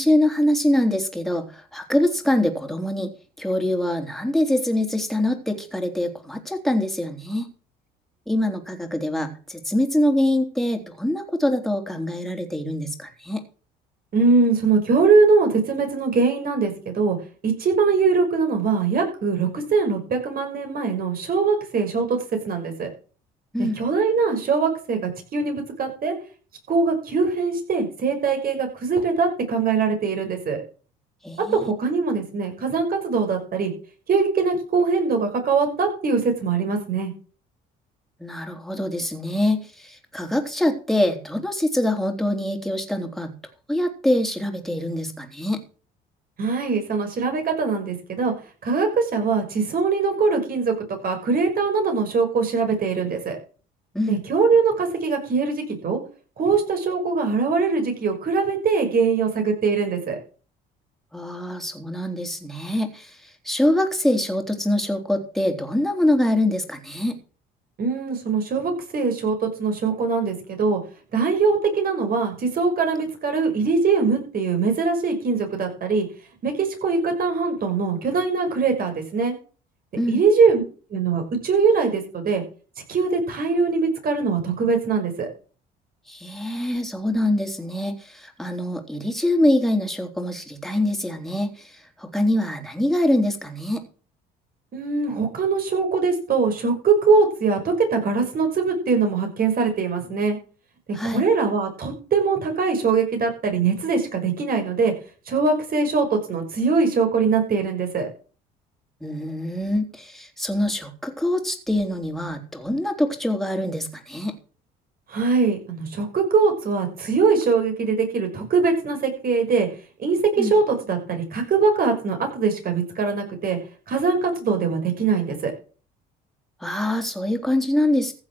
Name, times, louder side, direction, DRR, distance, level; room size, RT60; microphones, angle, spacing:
voice 1, 0.0-3.1 3.4-7.5 8.3-13.5 23.5-23.8 31.2-31.7 38.2-43.3 43.7-45.6 53.9-54.2 61.1-67.2 80.0-80.2 86.1-93.8 100.9-101.3 109.0-114.4 120.4-120.5 126.6-128.1, left 1 dB, ahead, 4 dB, 3.5 m, -24 dB
voice 2, 14.1-17.2 17.4-22.2 22.4-22.9 23.8-26.1 26.7-30.6 31.5-33.7 34.1-37.1 46.4-48.3 48.6-50.7 51.0-53.4 54.1-56.0 56.4-60.2 67.8-70.8 71.1-76.1 76.4-79.4 80.1-80.6 80.9-82.4 82.9-85.3 94.7-100.4 101.0-104.9 105.3-108.1 115.1-119.7 120.0-123.6 123.9-125.5, right 4 dB, 50° right, 4 dB, 5.9 m, -22 dB
15.0 x 7.3 x 6.3 m, 0.39 s
supercardioid pair, 80°, 19 cm